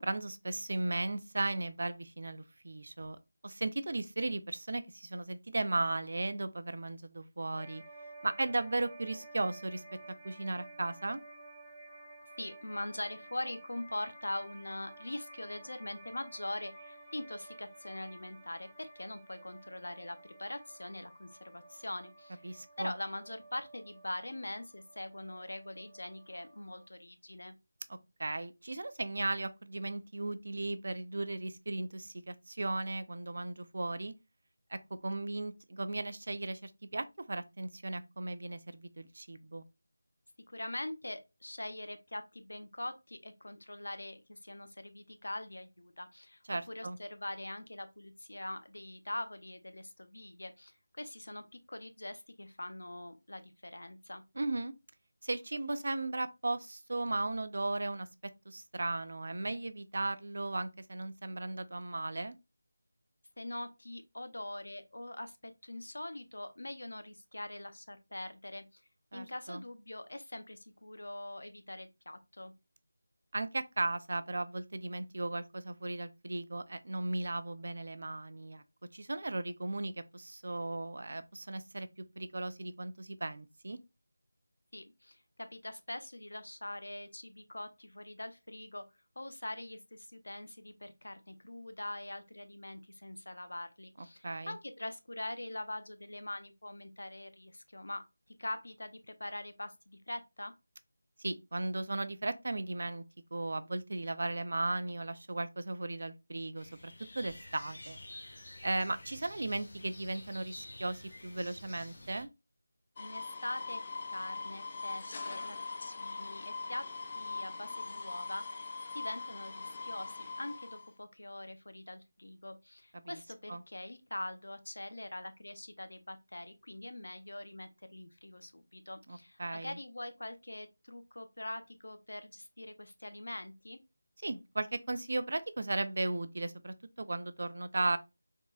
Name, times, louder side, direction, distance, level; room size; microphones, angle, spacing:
voice 1, 0.0-3.2 3.4-7.8 8.2-10.0 10.2-11.2 22.4-22.9 27.9-34.1 34.7-39.6 46.5-47.0 54.4-54.7 55.2-58.1 58.5-62.4 69.1-69.6 73.3-78.6 78.9-83.8 94.2-94.6 101.2-103.0 103.3-108.0 108.6-112.3 123.0-123.2 123.5-123.6 129.1-129.8 134.2-138.0, right 2 dB, 60° right, 0.4 m, -36 dB
sound 1, 7.6-26.9, right 2 dB, 10° right, 0.9 m, -53 dB
voice 2, 12.4-27.5 40.5-54.2 63.4-68.8 69.1-72.5 84.7-88.9 89.2-98.1 98.4-100.5 113.0-113.8 114.1-116.9 117.2-133.8, left 1 dB, 85° left, 0.7 m, -43 dB
sound 2, 106.6-112.2, left 1 dB, 45° left, 1.1 m, -50 dB
sound 3, 113.0-120.9, left 4 dB, 30° left, 0.5 m, -41 dB
3.9 x 3.6 x 2.4 m
figure-of-eight pair, 170°, 0 cm